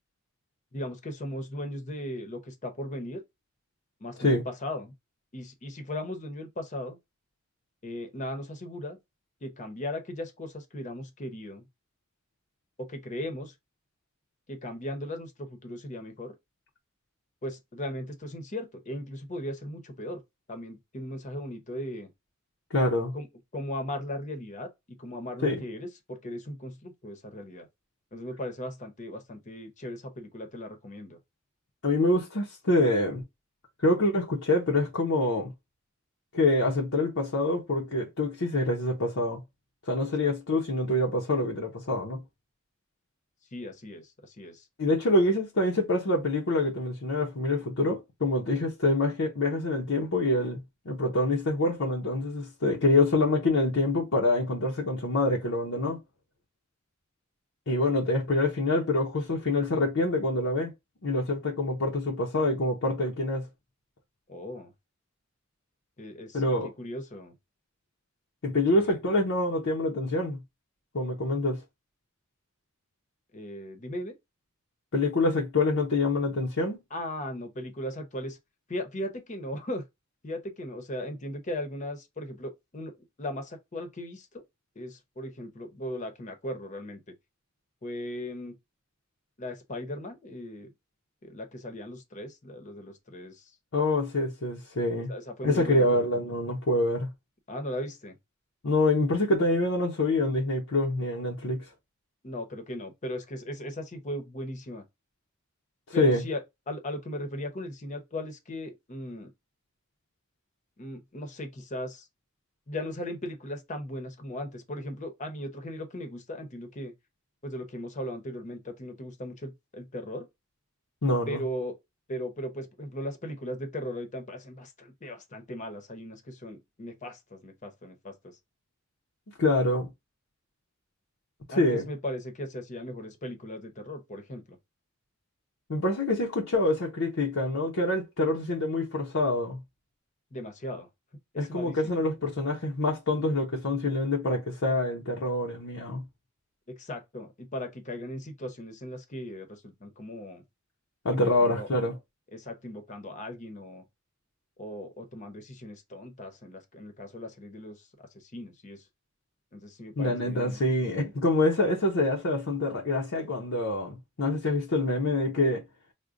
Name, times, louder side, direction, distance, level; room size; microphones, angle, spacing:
voice 1, 0.7-3.2 4.0-4.9 5.3-7.0 7.8-9.0 9.4-11.7 12.8-13.5 14.5-16.3 17.4-20.2 20.5-22.1 23.1-23.3 23.5-27.7 28.1-31.2 43.5-44.7 64.3-64.7 66.0-66.4 66.8-67.3 68.7-69.0 73.3-74.2 76.9-78.4 78.7-79.8 80.2-84.4 84.8-87.1 87.8-88.5 89.4-90.7 91.2-93.5 95.1-96.2 97.5-98.2 102.2-104.8 105.9-109.3 110.8-112.1 112.7-116.9 117.4-120.3 121.3-121.8 122.1-128.4 131.5-134.6 140.3-140.9 141.3-142.0 146.7-150.4 151.1-151.7 152.3-153.8 154.6-158.8 159.5-160.6, left 1 dB, 40° left, 0.8 m, -38 dB
voice 2, 22.7-23.1 25.4-25.6 31.8-33.2 33.8-35.5 36.3-39.4 39.9-42.2 44.8-56.0 57.7-60.7 61.0-63.5 66.3-66.7 68.4-70.4 70.9-71.6 74.9-76.8 93.7-95.1 95.4-97.1 98.6-101.6 106.0-106.2 121.0-121.4 129.4-129.9 131.6-131.8 135.7-139.6 141.4-146.0 151.0-152.0 160.0-165.6, left 2 dB, 70° left, 0.7 m, -26 dB
4.9 x 2.1 x 2.5 m
head